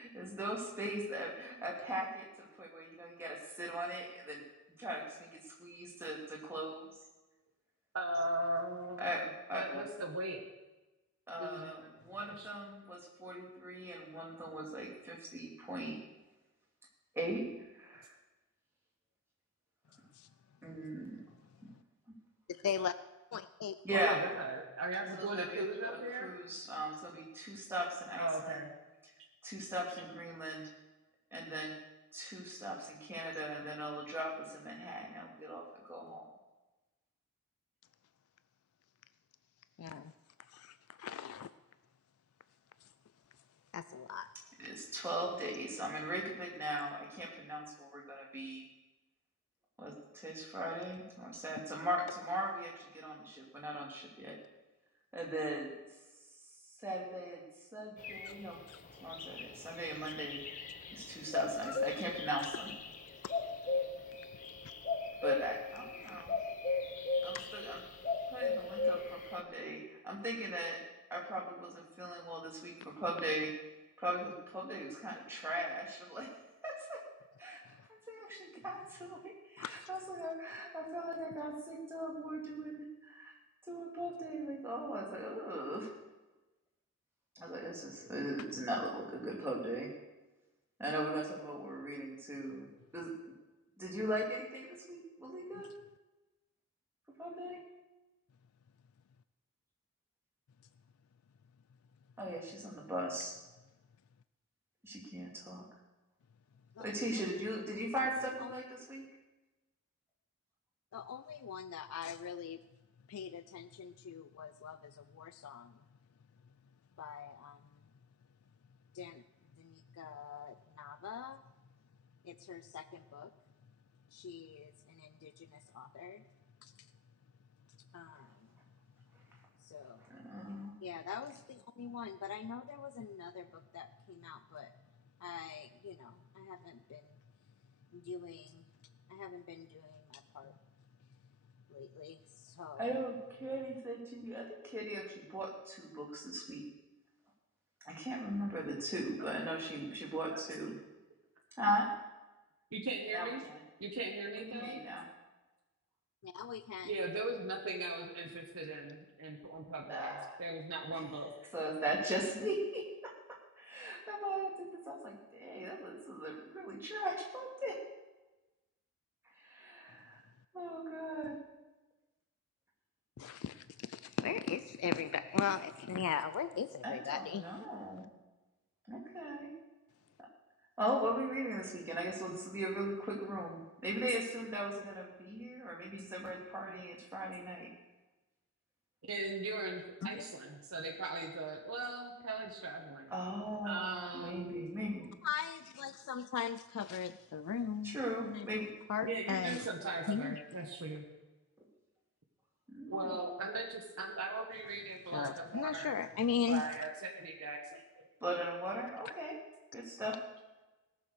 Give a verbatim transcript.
There's no space, a, a packet to the point where you know you gotta sit on it and then try to make it squeeze to, to close. Um, I, I, what's the weight? Uh, one of them was forty-three and one of them was like fifty point eight. Mm. Did they like point eight? Yeah. Oh, are you going to cruise up there? Cruise. Um, so it'll be two stops in Iceland, oh, okay. two stops in Greenland, and then two stops in Canada, and then it'll drop us in Manhattan and we'll get off and go home. Yeah. That's a lot. It is twelve days. So I'm in Reykjavik now. I can't pronounce where we're going to be. What, today's Friday? Tomorrow's Saturday. Tomorrow, tomorrow we actually get on the ship. We're not on the ship yet. And then Saturday and Sunday, no, tomorrow's Saturday. Sunday and Monday is two stops. I can't pronounce them. But I, I'm, I'm, I'm, still, I'm putting the link up for Pub Day. I'm thinking that I probably wasn't feeling well this week for Pub Day. Probably because Pub Day was kind of trash. I'm like, I actually got to like, I was like, I, I felt like I got sick to more doing, doing Pub Day. Like, oh, I was like, ugh. I was like, this is, it's not like a good Pub Day. I know we're going to talk about what we're reading too. Does, did you like anything this week, Malika? For Pub Day? Oh yeah, she's on the bus. She can't talk. Letitia, did you did you find stuff you like this week? The only one that I really paid attention to was "Love Is a War Song" by um, Dan Danica Nava. It's her second book. She is an Indigenous author. Um, so yeah, that was the only one. But I know there was another book that came out, but I, you know, I haven't been doing, I haven't been doing my part lately, so. I know Kitty said to you, I think Kitty actually bought two books this week. I can't remember the two, but I know she, she bought two. Huh? You can't hear me? You can't hear me now? Now we can. Yeah, there was nothing I was interested in, in on public. There was not one book. So is that just me? I did this. I was like, dang, this is a really trash book day. Oh god. Where is everybody? Well, it's, yeah, where is everybody? I don't know. Okay. Oh, what are we reading this weekend? I guess well, this will be a really quick room. Maybe they assumed I was gonna be here, or maybe somebody's partying. It's Friday night. And you're in Iceland, so they probably thought, well, Kelly's traveling. Oh, um, maybe, maybe. I like sometimes cover the room. True, maybe. Part yeah, you do sometimes cover. That's true. Well, I'm not just, I'm, I will be reading Blood and Water. I'm not sure. I mean, by uh, Tiffany Jackson. Blood and Water? Okay, good stuff.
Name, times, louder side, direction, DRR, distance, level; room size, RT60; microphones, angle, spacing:
voice 1, 0.0-4.4 4.8-6.9 9.0-9.8 11.3-16.0 17.1-18.1 20.6-21.2 23.8-24.2 25.1-28.6 29.4-30.7 31.3-31.7 32.1-36.3 44.6-48.7 49.8-54.4 55.1-55.7 56.8-57.4 57.7-58.6 59.0-60.4 60.9-62.7 65.2-66.3 67.2-67.8 68.3-70.8 71.1-73.5 74.0-76.3 76.6-77.0 77.4-83.3 83.7-85.9 87.3-89.9 90.8-92.7 92.9-93.1 93.8-95.7 97.2-97.6 102.2-103.3 104.8-105.6 106.8-109.0 130.0-130.8 142.8-146.6 147.8-150.8 151.6-151.9 153.1-153.6 154.4-155.0 159.9-160.3 160.9-161.0 161.5-162.8 163.6-167.8 169.4-170.2 170.5-171.4 176.8-178.0 178.9-179.5 180.8-187.7 193.1-195.1 197.8-198.7 202.7-203.1 208.2-209.4 209.7-210.2, right 1 dB, 10° right, -3 dB, 2.5 m, -39 dB
voice 2, 7.9-9.1 9.5-10.4 11.4-11.7 12.4-12.5 23.9-26.3 28.2-28.7 150.3-150.4 152.7-153.4 153.8-154.8 156.8-161.3 186.6-186.7 189.1-193.1 193.6-194.7 199.0-201.0 202.9-206.0 206.5-207.8, right 2 dB, 75° right, -1 dB, 1.2 m, -39 dB
voice 3, 22.6-22.9 23.3-23.7 39.8-40.1 40.5-41.5 43.7-44.3 58.7-58.8 61.7-61.8 67.3-67.5 79.6-79.9 106.8-106.9 110.9-112.6 113.1-115.7 117.0-117.6 119.0-119.2 119.6-121.4 122.2-123.3 124.1-126.2 127.9-128.3 129.7-130.0 130.8-134.7 135.2-137.0 137.9-138.6 139.1-140.5 141.7-142.2 142.4-142.9 156.2-156.9 173.2-177.4 190.0-190.2 195.2-198.0 198.2-198.5 198.9-199.7 200.1-200.4 205.1-206.6, left 8 dB, 80° left, 14 dB, 0.4 m, -40 dB
sound 1, 58.0-69.4, left 4 dB, 35° left, 0.9 m, -38 dB
18.5 x 7.0 x 6.5 m, 1.1 s
head